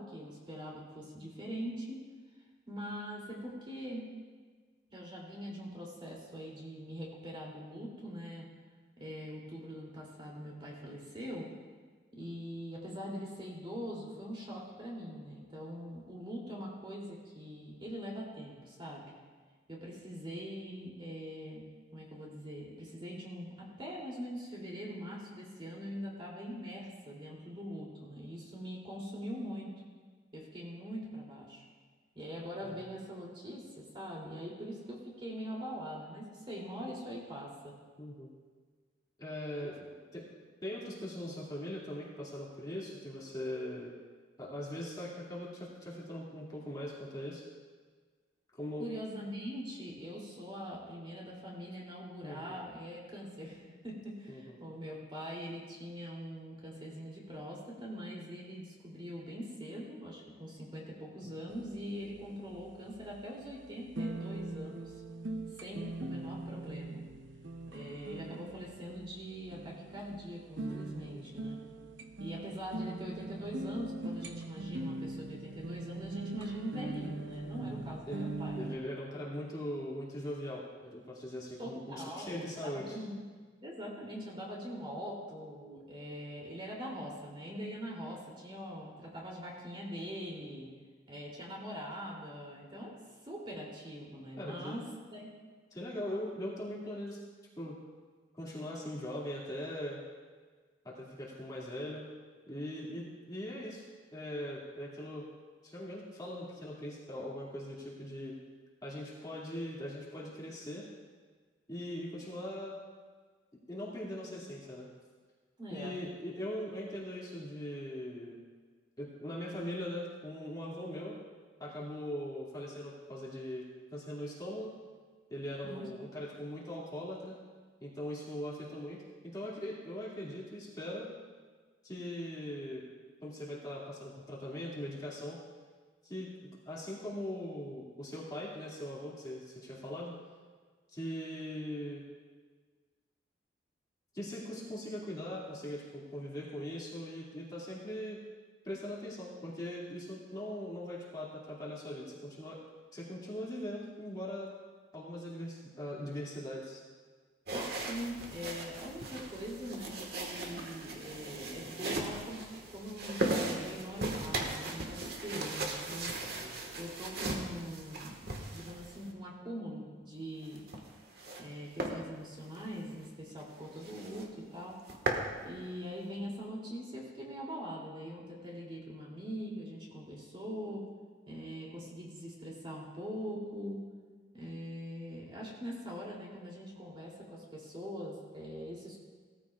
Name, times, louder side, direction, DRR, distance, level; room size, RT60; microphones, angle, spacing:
voice 1, 0.0-2.0 2.7-4.0 4.9-8.5 9.0-11.5 12.1-19.1 19.7-21.6 21.9-29.7 30.3-31.6 32.1-37.7 39.6-39.7 48.8-65.0 65.5-67.0 67.7-71.6 72.2-78.6 81.6-83.1 83.6-90.7 91.1-92.9 93.2-94.8 95.1-95.3 115.6-116.0 125.6-125.9 157.5-166.1 166.8-168.2 168.5-170.7 171.4-174.8 175.4-180.8 181.2-183.8 184.3-189.0, equal, 25° right, -3 dB, 2.8 m, -43 dB
voice 2, 38.0-38.3 39.2-39.9 40.1-40.2 40.6-43.9 44.4-47.4 48.5-48.9 52.2-52.6 54.3-54.6 71.1-71.3 78.1-78.3 78.5-83.0 94.4-94.8 95.7-97.2 97.6-97.7 98.3-100.0 100.8-102.0 102.5-103.8 104.1-105.2 105.6-108.4 108.8-110.8 111.7-112.7 113.5-114.9 115.7-118.4 119.0-121.2 121.6-123.6 123.9-124.7 125.3-127.4 127.8-129.0 129.2-131.1 131.8-132.8 133.2-135.4 136.0-136.3 136.7-140.2 140.9-142.0 144.1-148.2 148.6-152.6 152.9-154.5 154.9-156.8 166.3-166.7, left 1 dB, 20° left, -6 dB, 2.2 m, -41 dB
sound 1, 61.5-78.8, right 2 dB, 80° right, 0.8 m, -41 dB
sound 2, 157.5-169.1 170.4-171.5 171.8-172.0 172.4-172.6 173.0-173.1 173.4-173.5 173.8-174.3 174.6-175.3, right 2 dB, 55° right, 1.5 m, -38 dB
17.5 x 14.0 x 2.4 m, 1.5 s
head